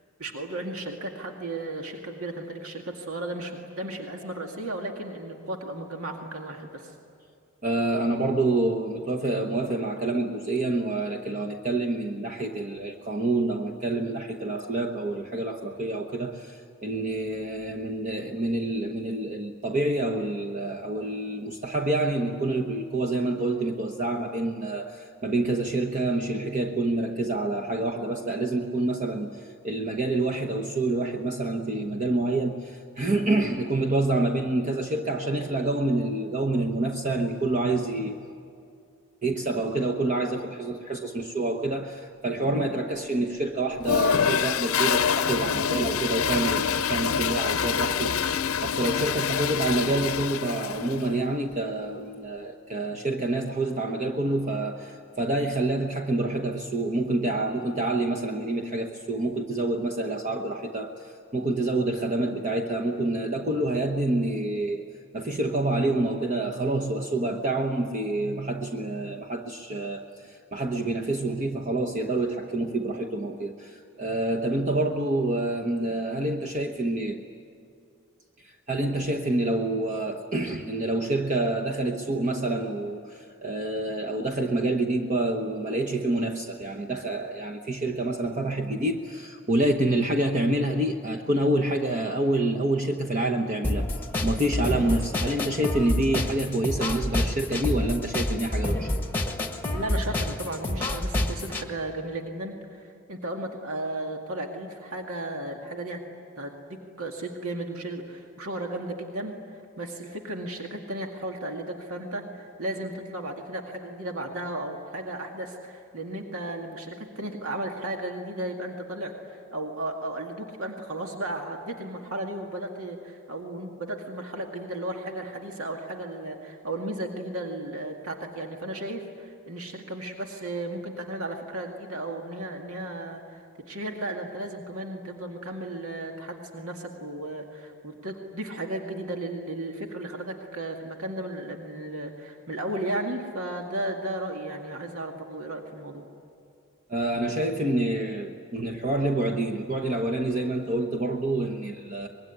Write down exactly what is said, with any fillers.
مش موضوع ان الشركات حد شركه كبيره تمتلك الشركات الصغيره، ده مش ده مش الازمه الرئيسيه، ولكن ان القوى تبقى متجمعه في مكان واحد بس. آه، أنا برضو متوافق موافق مع كلامك جزئيا، ولكن لو هنتكلم من ناحية ال- القانون، أو هنتكلم من ناحية الأخلاق أو الحاجة الأخلاقية أو كده، إن من من ال من ال- الطبيعي أو ال- أو المستحب، يعني إن تكون القوة زي ما أنت قلت متوزعة ما بين ما بين كذا شركة. مش الحكاية تكون مركزة على حاجة واحدة بس، لا، لازم تكون مثلا المجال الواحد أو السوق الواحد مثلا في مجال معين يكون متوزع ما بين كذا شركه، عشان يخلق جو من الجو من المنافسه، ان كله عايز ي- يكسب او كده، وكله عايز ياخد حصص حصص من السوق او كده. فالحوار ما يتركزش ان في شركه واحده شركه واحده كبيره تستحوذ على المجال او كده، وتعمل تعمل كلها او كده براحته. بس لو شركه استحوذت على المجال كله عموما، يعني ك كشركه الناس استحوذت على المجال كله، ف فده يخليها تتحكم براحتها في السوق. ممكن تع... ممكن تعلي مثلا من قيمه حاجه في السوق، ممكن تزود مثلا الاسعار براحتها، ممكن تزود الخدمات بتاعتها، ممكن ده كله هيؤدي ان مفيش رقابه عليهم او كده. خلاص، هو السوق بقى بتاعهم، في محدش محدش محدش بينافسهم فيه، فخلاص يقدروا يتحكموا فيه براحتهم او كده. آه، طب انت برضو، آه، هل انت شايف ان هل انت شايف ان لو ان لو شركه دخلت سوق مثلا و آه، او دخلت مجال جديد بقى وما لقيتش فيه منافسه، يعني دخل يعني في شركه مثلا فتحت جديد ولقيت ان الحاجه هتعملها دي هتكون اول حاجه اول اول شركه في العالم تعملها ومفيش عليها منافسه، هل انت شايف ان دي حاجه كويسه بالنسبه للشركه دي، ولا انت شايف ان هي حاجه وحشه؟ لا انا شايف إن طبعا دي مش حاجه بس كويسه، دي حاجه جميله جدا. انت اول ما تبقى طالع جديد في حاجه، الحاجه دي هت- هتديك صيت جامد وشل- وشهره جامده جدا. بس الفكره ان الشركات التانيه تحاول تقلدك، فانت لازم تطلع بعد كده بحاجه جديده بعدها او حاجه احدث. لان انت لما الشركات التانيه تبقى عملت حاجه جديده يبقى انت طالع، او او أو قلدوك، يبقى انت خلاص بقى عديت المرحله دي وبدات، او بدات في المرحله الجديده اللي هو الحاجه الحديثه او الحاجه ال- او الميزه الجديده ال- بتاعتك يعني. فانا شايف ان الشركه مش بس ممكن تعتمد على فكره جديده او ان هي ان هي تتشهر، لا ده انت لازم كمان تفضل مكمل، آه، تحدث من نفسك و- وتضيف حاجات جديده لل- للفكره اللي خدتك في المكان ده من ال- من ال- من الاول يعني. فده ده رايي يعني، عايز اعرف برضه ايه رايك في الموضوع. آه، انا شايف ان ان الحوار له بعدين. البعد الاولاني زي ما انت قلت برضو، ان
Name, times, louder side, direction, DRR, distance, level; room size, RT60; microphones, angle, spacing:
voice 1, 0.2-6.9 99.7-106.0 106.4-133.4 133.7-146.1, right 1 dB, 75° right, 2 dB, 2.1 m, -34 dB
voice 2, 7.6-38.2 39.2-64.9 65.1-77.2 78.4-93.8 94.2-98.9 146.9-152.1, right 2 dB, 35° right, 3 dB, 1.1 m, -27 dB
Toilet flush, 43.8-51.1, left 7 dB, 75° left, 0.7 m, -26 dB
sound 1, 93.6-101.6, left 1 dB, 10° left, 1.4 m, -28 dB
25.0 x 21.5 x 9.9 m, 2.3 s
head